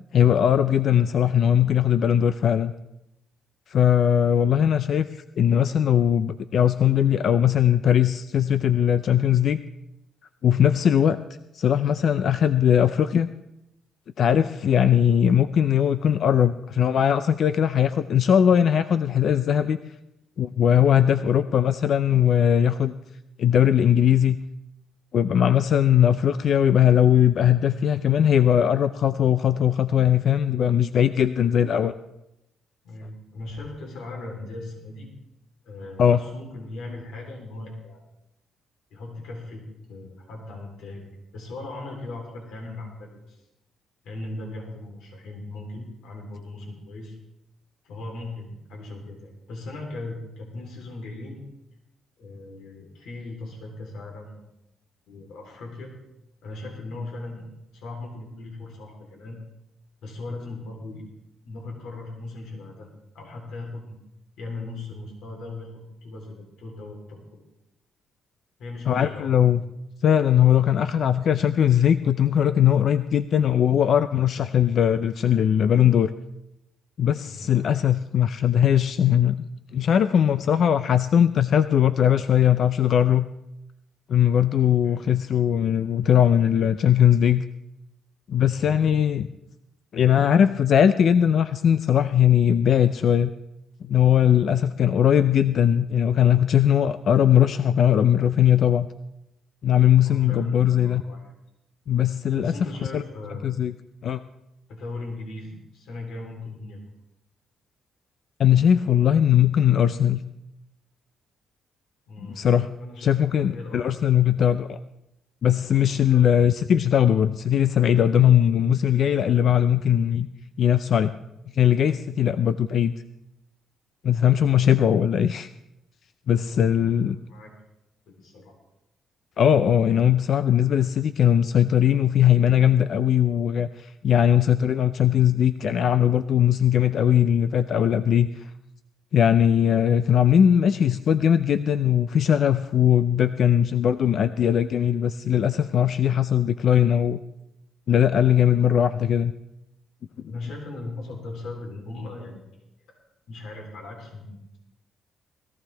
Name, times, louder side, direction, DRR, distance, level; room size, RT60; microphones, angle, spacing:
voice 1, 0.1-2.7 3.7-9.6 10.4-11.2 11.5-13.3 14.2-19.8 20.4-22.9 23.4-24.4 25.1-31.9 36.0-36.2 68.9-69.6 70.0-76.1 77.0-79.5 79.7-83.3 84.1-87.4 88.3-89.3 89.9-93.3 93.8-98.9 99.6-101.0 101.9-102.5 102.9-103.0 103.4-103.7 104.0-104.2 108.4-110.2 112.4-112.7 113.0-114.8 115.4-120.3 120.6-121.1 121.5-122.9 124.0-125.5 126.3-127.2 129.4-138.5 139.1-147.2 147.9-149.3 150.2-150.3, left 9 dB, 60° left, 11 dB, 0.5 m, -20 dB
voice 2, 32.8-35.1 35.6-38.1 38.9-39.6 39.9-43.5 44.0-47.2 47.8-51.5 52.2-54.4 55.1-55.9 56.4-59.4 60.0-61.1 61.5-62.9 63.1-64.0 64.4-67.4 68.6-69.7 77.3-77.5 84.8-85.1 88.5-88.9 100.0-101.2 102.3-103.6 104.7-106.8 112.1-112.5 112.8-113.1 113.5-113.9 116.1-116.3 126.4-126.9 127.3-127.5 128.1-128.5 150.2-152.6 153.3-154.6, left 2 dB, 80° left, 0 dB, 3.6 m, -38 dB
20.5 x 14.5 x 3.4 m, 0.88 s
cardioid pair, 90°, 0 cm